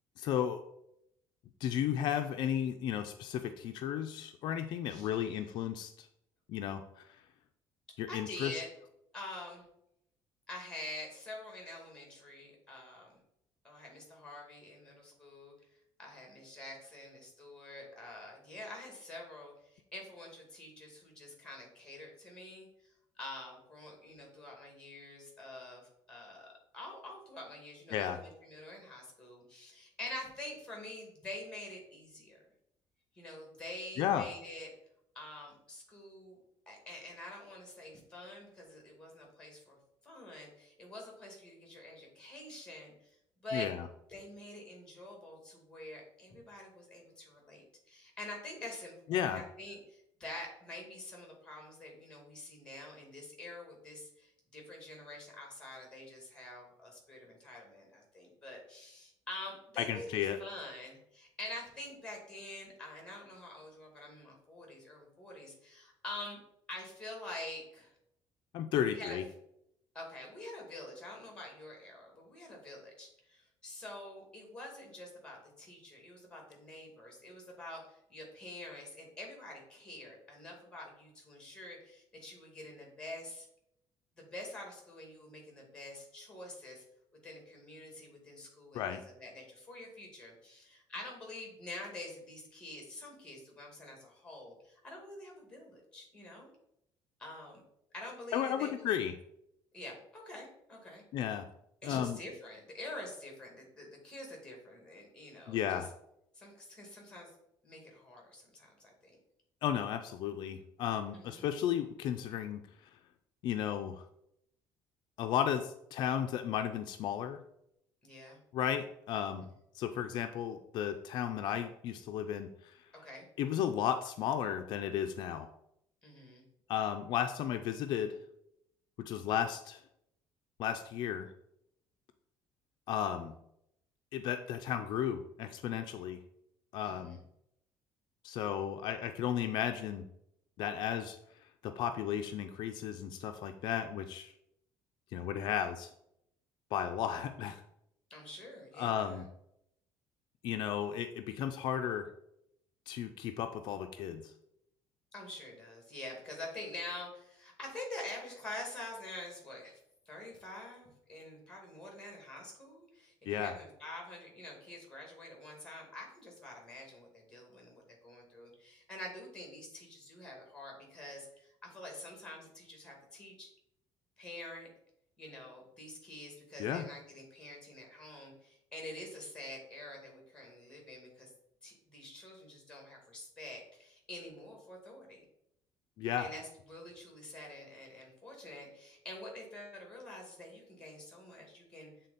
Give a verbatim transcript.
So, did you have any, you know, specific teachers or anything that really influenced, you know, your I interest? did. Um, I had several in elementary. Um, I had Mister Harvey in middle school. I had Miss Jackson, Miss Stewart. Uh, yeah, I had several influential teachers who just kind of catered to me. Um, growing, you know, throughout my years of uh, all, all throughout my years, you know, Yeah. elementary, middle, and high school. And I think for me, they made it easier. You know, they Yeah. made it, um, school a a and I don't wanna say fun because it it wasn't a place for fun. It was a place for you to get your education, but Yeah. they made it enjoyable to where everybody was able to relate, and I think that's important. I Yeah. think that may be some of the problems that, you know, we see now in this era with this different generation outside of they just have a spirit of entitlement, I think, but, um, I they can made it see it. fun. And I think back then, uh, and I don't know how old you are, but I'm in my forties, early forties. Um, I feel like I'm we had a v thirty-three. okay, we had a village. I don't know about your era, but we had a village. So it wasn't just about the teacher, it was about the neighbors, it was about your parents, and everybody cared enough about you to ensure that you were getting the best the best out of school and you were making the best choices within the community, within school, and things Right. of that nature for your future. I don't believe nowadays that these kids, some kids do, but I'm saying as a whole, I don't believe they have a village, you know? Um, I don't I believe would I that they would was agree. yeah, okay, okay. Yeah. It's just Um, different. The era is different. The, the the kids are different, and you know, it just yeah. some can sometimes make it harder. Sometimes I think. Oh, no, absolutely. Um, Hmm. especially considering, you know, a lot of towns that might have been smaller, Yeah. right? Um, so for example, the town that I used to live in, Okay. it was a lot smaller than it is now. Hmm. Um, last time I visited, which was last last year, um, it, that that town grew exponentially. Um, Hmm. so I, I could only imagine that as the population increases and stuff like that, which you know it has by a lot. I'm sure. Yeah. um, you know, it, it becomes harder to keep up with all the kids. I'm sure it does. Yeah, because I think now, I think the average class size now is what, thirty-five, and probably more than that in high school. If you're Yeah, having five hundred, you know, kids graduate at one time, I can just about imagine what they're dealing with and what they're going through. And I do think these teachers do have it hard because I feel like sometimes the teachers have to teach, parent, you know, these kids because they're yeah, not getting parenting at home. And it is a sad era that we currently live in because t- these children just don't have respect anymore for authority. And yeah, that's really truly sad and, and, and unfortunate. And what they fail to realize is that you can gain so much. You can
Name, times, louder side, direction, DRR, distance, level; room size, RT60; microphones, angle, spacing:
voice 1, 0.2-0.6 1.6-6.1 6.5-7.2 8.0-8.5 27.9-28.2 34.0-34.3 43.5-43.9 49.1-49.4 59.8-60.4 68.5-69.2 88.7-89.0 98.3-99.1 101.1-101.5 101.8-102.2 105.5-105.9 109.6-112.6 113.4-114.0 115.2-117.4 118.5-122.7 123.4-125.5 126.7-128.1 129.1-129.8 130.6-131.3 132.9-133.4 134.1-136.2 136.7-137.2 138.2-140.1 140.6-141.2 141.6-144.3 145.1-145.9 146.7-147.6 148.8-149.3 150.4-152.1 152.9-154.3 163.3-163.6 176.6-176.9 186.0-186.3, left 10 dB, 65° left, 7 dB, 0.5 m, -34 dB
voice 2, 8.1-8.7 9.1-9.7 10.5-13.2 13.6-15.5 16.0-25.8 26.1-26.5 26.7-32.4 33.2-34.7 35.1-36.4 36.7-39.8 40.0-42.9 43.4-43.7 44.1-66.4 66.7-67.9 68.9-69.2 69.9-83.5 84.2-86.8 87.2-96.5 97.2-97.6 97.9-99.0 99.7-101.0 101.8-105.9 106.3-107.3 107.6-109.2 111.1-111.4 118.0-118.4 122.9-123.3 126.0-126.4 136.8-137.2 148.1-149.2 155.1-159.8 160.1-173.5 174.2-174.7 175.2-181.3 181.6-185.2 186.2-192.1, left 1 dB, 10° left, 0 dB, 2.4 m, -47 dB
8.1 x 3.8 x 4.1 m, 0.77 s
cardioid pair, 135°, 8 cm